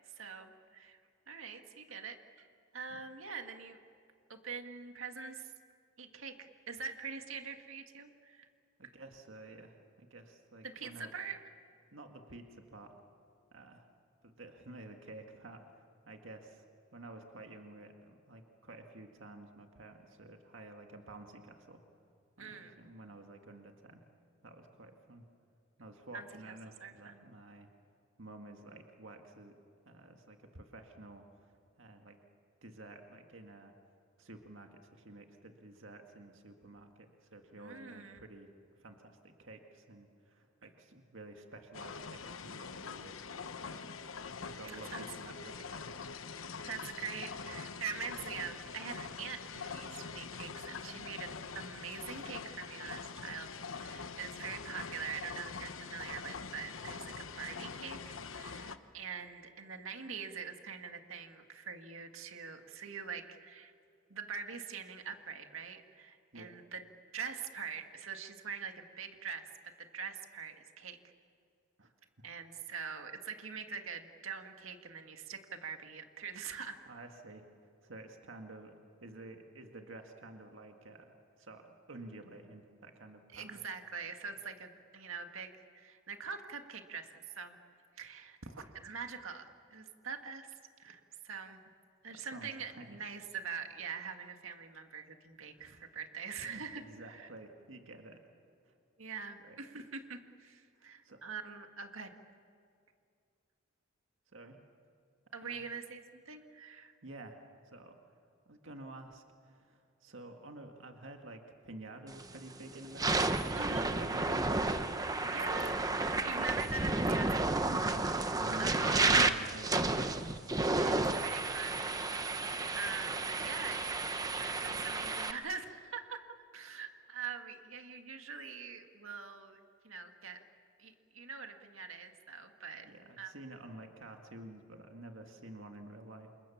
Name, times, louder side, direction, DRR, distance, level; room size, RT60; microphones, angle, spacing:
voice 1, 0.1-1.0 1.3-2.5 2.7-3.8 4.3-5.5 6.0-8.5 8.8-8.9 10.6-11.4 22.4-22.7 26.1-26.5 26.8-27.3 37.6-38.2 44.7-45.1 46.6-63.7 64.1-66.8 67.1-71.0 72.2-76.8 83.3-87.6 87.9-90.5 90.8-91.6 92.0-97.3 99.0-102.1 105.3-106.9 113.5-114.0 115.2-117.7 118.6-119.5 120.8-122.3 122.8-123.9 124.4-126.3 126.5-130.4 130.8-132.9 133.2-133.3, right 5 dB, 90° right, 6 dB, 2.0 m, -44 dB
voice 2, 8.9-11.1 11.9-13.0 13.5-13.9 14.2-16.7 16.9-21.8 22.4-24.0 24.4-25.3 25.8-27.7 28.2-29.5 29.9-31.2 31.8-32.2 32.6-33.7 34.2-38.5 38.8-43.9 44.4-46.2 66.3-66.6 71.8-71.9 76.9-77.4 77.8-78.7 79.0-83.6 92.1-92.9 95.6-95.8 96.4-98.2 98.7-98.8 99.4-99.6 100.8-101.2 104.3-104.6 105.5-105.7 107.0-108.0 108.5-115.3 117.7-120.2 132.8-136.3, right 2 dB, 75° right, 4 dB, 1.9 m, -51 dB
sound 1, 41.7-58.8, left 5 dB, 85° left, 1.0 m, -44 dB
sound 2, 112.1-112.4 112.8-125.3, right 3 dB, 20° right, 0.9 m, -32 dB
29.0 x 26.5 x 7.2 m, 2.4 s
head